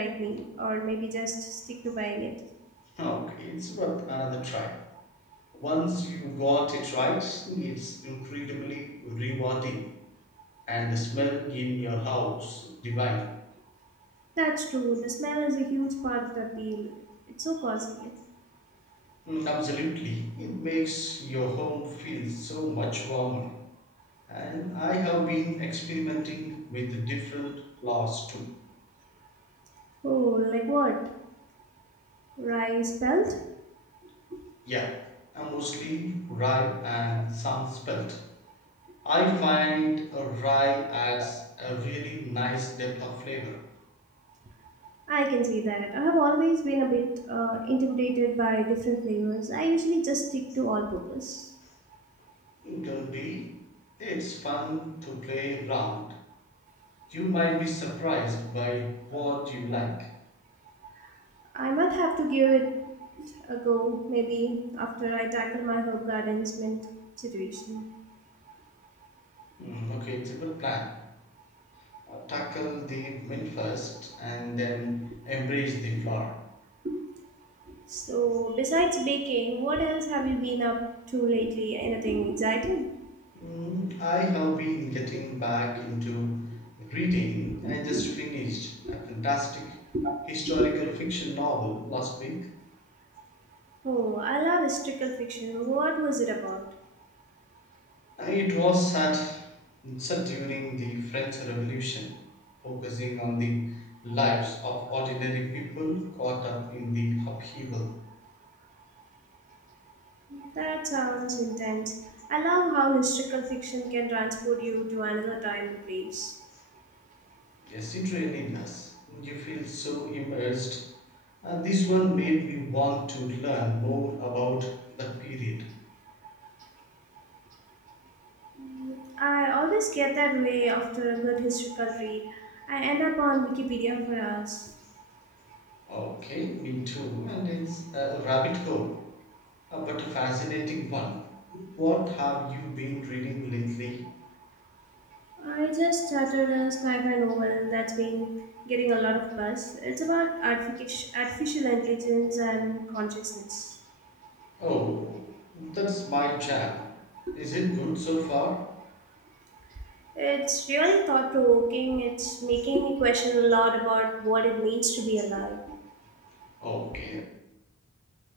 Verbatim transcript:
like me, or maybe just stick to buying it. Okay, it's worth another try. Once you got it right, it's incredibly rewarding, and the smell in your house divine. That's true. The smell is a huge part of the appeal. It's so costly. Mm, absolutely, it makes your home feel so much warmer. And I have been experimenting with different flours too. Oh, like what? Rice pelt? Yeah, uh, mostly rye and some spelt. I find a rye adds a really nice depth of flavor. I can see that. I have always been a bit uh, intimidated by different flavors. I usually just stick to all purpose. Don't be. It's fun to play around. You might be surprised by what you like. I might have to give it a go, maybe after I tackle my herb gardens mint situation. Mm, okay, it's a good plan. Uh, tackle the mint first and then embrace the flour. So, besides baking, what else have you been up to lately? Anything exciting? Mm, I have been getting back into reading. I just finished a fantastic historical fiction novel last week. Oh, I love historical fiction. What was it about? It was set, set during the French Revolution, focusing on the lives of ordinary people caught up in the upheaval. That sounds intense. I love how historical fiction can transport you to another time and place. Yes, it really does. You feel so immersed. And this one made me want to learn more about that period. I always get that way after a good historical read. I end up on Wikipedia for hours. Okay, me too. And it's a rabbit hole, uh, but a fascinating one. What have you been reading lately? I just started a sci-fi novel that's been getting a lot of buzz. It's about artific- artificial intelligence and consciousness. Oh, that's my jam. Is it good so far? It's really thought-provoking. It's making me question a lot about what it means to be alive. Okay.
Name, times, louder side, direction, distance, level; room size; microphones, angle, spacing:
voice 1, 0.0-1.6 1.8-2.3 14.4-16.9 17.4-18.1 30.0-30.9 32.4-33.3 45.1-47.0 47.3-51.5 59.1-59.2 61.5-62.7 63.2-66.8 67.3-67.8 76.8-77.0 77.9-80.8 81.1-82.9 87.6-88.1 88.8-88.9 89.9-90.1 90.5-90.7 93.8-96.6 110.3-111.9 112.3-116.3 128.6-132.4 132.7-134.6 145.4-148.3 148.7-153.1 153.3-153.7 160.2-165.8, right 3 dB, 35° right, 0.3 m, -27 dB
voice 2, 3.0-4.8 5.6-9.9 10.7-13.3 19.3-23.6 24.3-28.5 34.7-35.0 35.3-38.2 39.0-43.6 52.6-53.5 54.0-56.2 57.1-60.1 69.6-71.0 72.1-76.4 83.3-89.8 90.3-92.5 98.2-99.5 99.8-102.2 102.6-107.9 117.7-120.9 121.4-125.7 135.9-139.0 139.7-144.0 154.6-156.9 157.3-158.7 166.6-167.2, left 1 dB, 35° left, 0.5 m, -30 dB
3.4 x 2.2 x 3.4 m
head